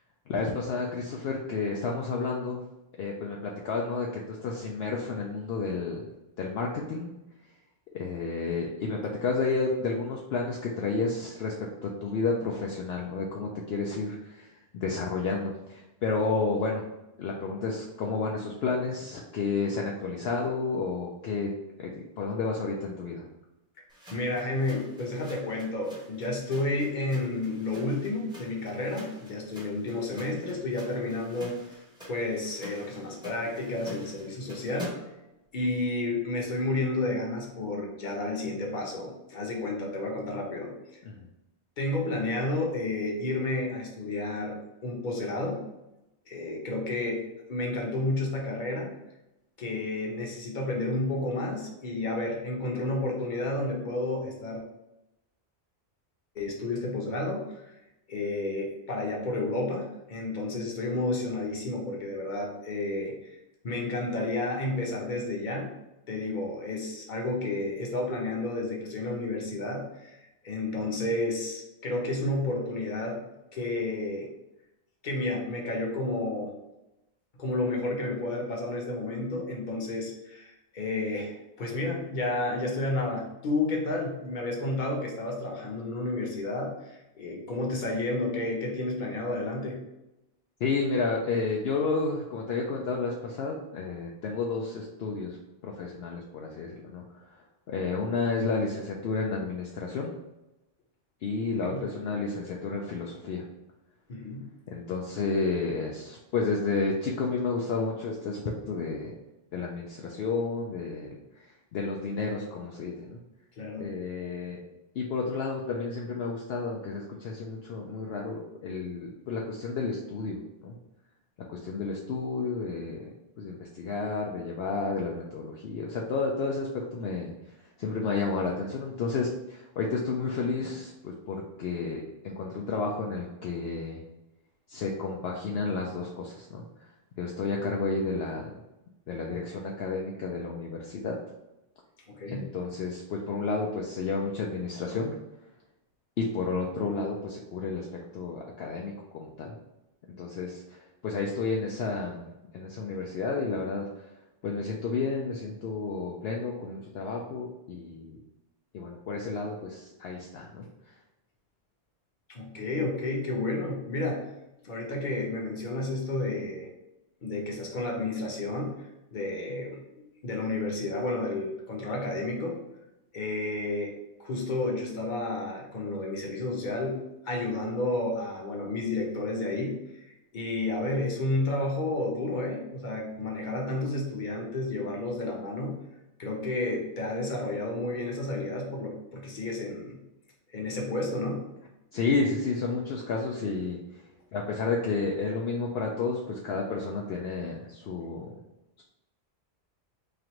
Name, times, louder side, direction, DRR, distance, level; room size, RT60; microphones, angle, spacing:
voice 1, 0.3-2.6 3.0-6.1 6.4-7.1 7.9-11.5 11.8-16.8 17.2-21.5 21.8-23.2 41.1-41.2 90.6-95.4 95.6-97.2 97.7-100.1 101.2-103.4 104.7-108.4 108.7-109.1 109.5-111.2 111.7-113.2 113.8-114.6 115.0-120.8 121.5-123.1 123.4-127.3 127.8-134.0 134.7-136.6 137.2-138.5 139.1-141.2 142.3-145.1 146.2-147.9 148.1-149.5 150.2-152.3 152.5-153.9 154.4-158.2 158.7-160.7 191.9-194.1 194.3-198.3, left 4 dB, 70° left, -1 dB, 0.8 m, -31 dB
sound 1, 23.9-35.2, left 1 dB, 5° right, 0.9 m, -48 dB
voice 2, 24.1-31.8 32.1-34.9 35.5-40.7 41.8-44.6 44.8-45.6 46.3-47.2 47.5-48.9 49.6-54.6 56.3-57.7 58.1-63.4 63.6-65.7 66.1-73.2 73.5-74.3 75.0-76.5 77.4-89.8 101.6-101.9 104.1-104.5 113.6-113.9 142.1-142.5 162.3-164.2 164.6-166.7 167.2-168.7 169.1-172.6 173.1-173.9 174.2-177.0 177.2-179.8 180.1-185.8 186.2-190.0 190.5-191.4, left 2 dB, 45° left, 0 dB, 1.0 m, -31 dB
5.0 x 2.5 x 3.0 m, 0.93 s
omnidirectional pair, 1.2 m